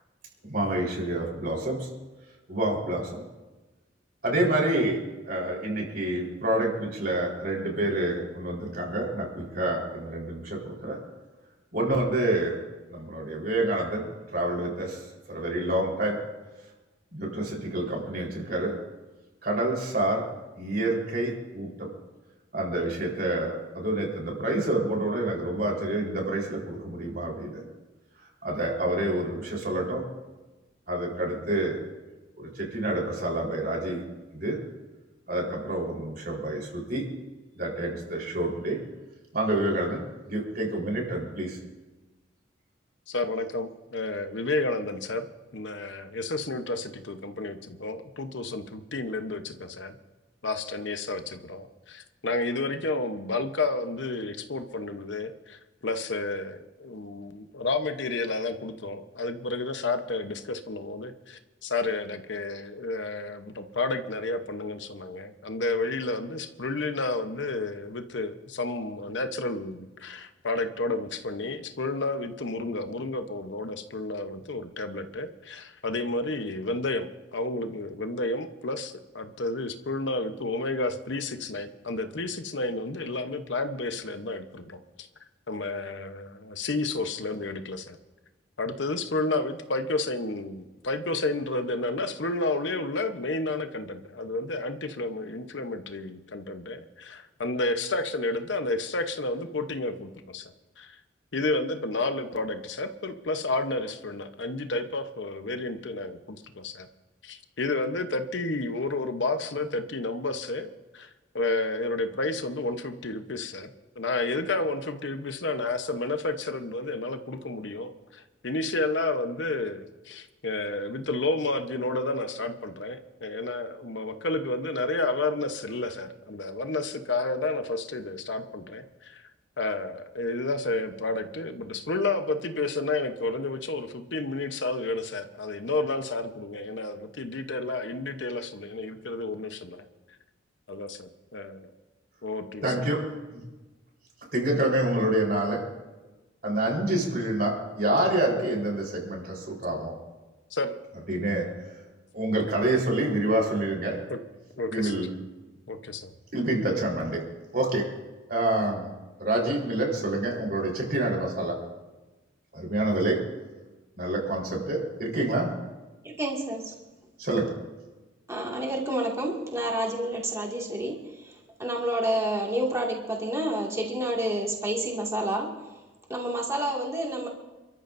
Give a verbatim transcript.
Maheswari of blossoms, wow blossom. அதே மாதிரி இன்னைக்கு ப்ராடக்ட் பிச்சில் ரெண்டு பேர் கொண்டு வந்திருக்காங்க. நான் குயிக்காக இந்த ரெண்டு நிமிஷம் கொடுக்குறேன். ஒன்று வந்து நம்மளுடைய Vivekanandan, travel with us for very long time, nutraceutical company வச்சுருக்காரு. கடல் சார் இயற்கை ஊட்டம் அந்த விஷயத்த, அதுவும் நேற்று இந்த ப்ரைஸ் அவர் போட்டோட எனக்கு ரொம்ப ஆச்சரியம். இந்த ப்ரைஸில் கொடுக்க முடியுமா அப்படின்னு அதை அவரே ஒரு நிமிஷம் சொல்லட்டும். அதுக்கடுத்து ஒரு செட்டிநாடு மசாலா பை ராஜி இது, அதுக்கப்புறம் ஒரு நிமிஷம் by Shruti. That ends the show today. வாங்க Vivekanandan, give take a minute and please. Sir வணக்கம். விவேகானந்தன் சார், இந்த எஸ்எஸ் நியூட்ராசிட்டிக்கல் கம்பெனி வச்சுருக்கோம். டூ தௌசண்ட் ஃபிஃப்டீன்லேருந்து வச்சுருக்கோம் சார். லாஸ்ட் டென் இயர்ஸாக வச்சுருக்கிறோம். நாங்கள் இது வரைக்கும் பல்காக வந்து எக்ஸ்போர்ட் பண்ணுறது ப்ளஸ் ரா மெட்டீரியலாக தான் கொடுத்தோம். அதுக்கு பிறகு தான் சார்கிட்ட டிஸ்கஸ் பண்ணும்போது சார் எனக்கு ப்ராடக்ட் நிறையா பண்ணுங்கன்னு சொன்னாங்க. அந்த வழியில் வந்து ஸ்பிருலினா வந்து வித் சம் நேச்சுரல் ப்ராடக்டோட மிக்ஸ் பண்ணி ஸ்பிருலினா வித் முருங்கை முருங்கை பவுடரோட ஸ்பிருலினா வந்து ஒரு டேப்லெட்டு, அதே மாதிரி வெந்தயம், அவங்களுக்கு வெந்தயம் ப்ளஸ் அடுத்தது spirulina with omega three six nine. அந்த த்ரீ சிக்ஸ் நைன் வந்து எல்லாமே பிளான்ட் பேஸ்லேருந்து தான் எடுத்துருக்கோம், நம்ம சி சோர்ஸ்லேருந்து எடுக்கல சார். அடுத்தது ஸ்பிருலினா வித் பைக்கோசைன். பைக்கோசைன்றது என்னென்னா ஸ்பிருலினாவிலே உள்ள மெயினான கண்டென்ட், அது வந்து ஆன்டி ஃப்ளேம இன்ஃப்ளமேட்டரி கண்டென்ட்டு. அந்த எக்ஸ்ட்ராக்ஷன் எடுத்து அந்த எக்ஸ்ட்ராக்ஷனை வந்து கோட்டிங்காக கொடுத்துருக்கோம் சார். இது வந்து இப்போ நாலு product sir, plus ordinary spirulina அஞ்சு டைப் ஆஃப் வேரியண்ட்டு நாங்கள் கொடுத்துருக்கோம் சார். இது வந்து தேர்ட்டி ஒரு ஒரு பாக்ஸில் தேர்ட்டி நம்பர்ஸு. என்னுடைய ப்ரைஸ் வந்து ஒன் ஃபிஃப்டி ருபீஸ் சார். நான் எதுக்காக ஒன் ஃபிஃப்டி ருபீஸ்னால், நான் ஆஸ் அ மேனுஃபேக்சரர் வந்து என்னால் கொடுக்க முடியும். இனிஷியலாக வந்து வித் லோ மார்ஜினோட தான் நான் ஸ்டார்ட் பண்ணுறேன். ஏன்னா மக்களுக்கு வந்து நிறைய அவேர்னஸ் இல்லை சார். அந்த அவேர்னஸுக்காக தான் நான் ஃபஸ்ட்டு இதை ஸ்டார்ட் பண்ணுறேன். இதுதான் sir N product. But spirulina பற்றி பேசுனா எனக்கு குறைஞ்சபட்சம் ஒரு ஃபிஃப்டீன் மினிட்ஸ் ஆகுது வேணும் சார். அதை இன்னொரு நாள் சார் கொடுங்க, ஏன்னா அதை பற்றி டீட்டெயிலாக இன் டீட்டெயிலாக சொல்லுங்க. ஏன்னா இருக்கிறது ஒரு நிமிஷம் தான். அதுதான் சார். தேங்க்யூ. திங்கக்கிழமை உங்களுடைய நாள். அந்த அஞ்சு ஸ்பிருலினா யார் யாருக்கு எந்தெந்த செக்மெண்ட்ல சூட் ஆகும் சார் அப்படின்னு உங்கள் கதையை சொல்லி விரிவாக சொல்லிடுங்க. Okay sir. Will be in touch on Monday. Okay, Rajiv melon சொல்லுங்க. உங்களுடைய செட்டிநாடு மசாலா அருமையான விலை, நல்ல கான்செப்ட். இருக்கீங்களா? இருக்கேங்க சார். சொல்லுங்க. அனைவருக்கும் வணக்கம். நான் ராஜீவ் மில்லட்ஸ் ராஜேஸ்வரி. நம்மளோட நியூ ப்ராடக்ட் பார்த்திங்கன்னா செட்டிநாடு ஸ்பைசி மசாலா. நம்ம மசாலா வந்து நம்ம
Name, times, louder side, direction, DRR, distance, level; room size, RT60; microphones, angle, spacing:
voice 1, 0.4-1.9 2.5-3.3 4.2-5.0 5.3-11.0 11.7-12.5 12.9-14.0 14.3-16.2 17.1-18.7 19.4-20.2 20.6-21.9 22.5-27.6 28.4-30.0 30.9-31.8 32.4-34.0 34.3-34.6 35.3-37.0 37.6-38.8 39.3-40.0 40.3-41.6 142.6-143.0 143.3-143.4 144.3-145.6 146.4-149.9 151.1-151.8 152.1-154.0 154.7-155.1 156.3-157.2 157.5-157.8 158.3-158.9 159.2-161.6 162.5-163.2 164.0-165.5 167.2-167.5, right 1 dB, 55° right, -1 dB, 4.2 m, -27 dB
voice 2, 43.1-45.3 45.5-50.0 50.4-57.0 57.5-85.1 85.5-88.0 88.6-101.0 101.3-106.9 107.2-111.1 111.3-113.7 114.0-129.2 129.6-139.8 140.7-141.7 142.2-142.6 150.5-150.8 154.1-154.2 154.6-155.0 155.7-156.1, left 2 dB, 75° left, 8 dB, 1.0 m, -31 dB
voice 3, 166.0-166.7 168.3-175.5 176.1-177.3, right 1 dB, 15° right, -1 dB, 2.2 m, -29 dB
28.0 x 13.5 x 2.7 m, 1.2 s
head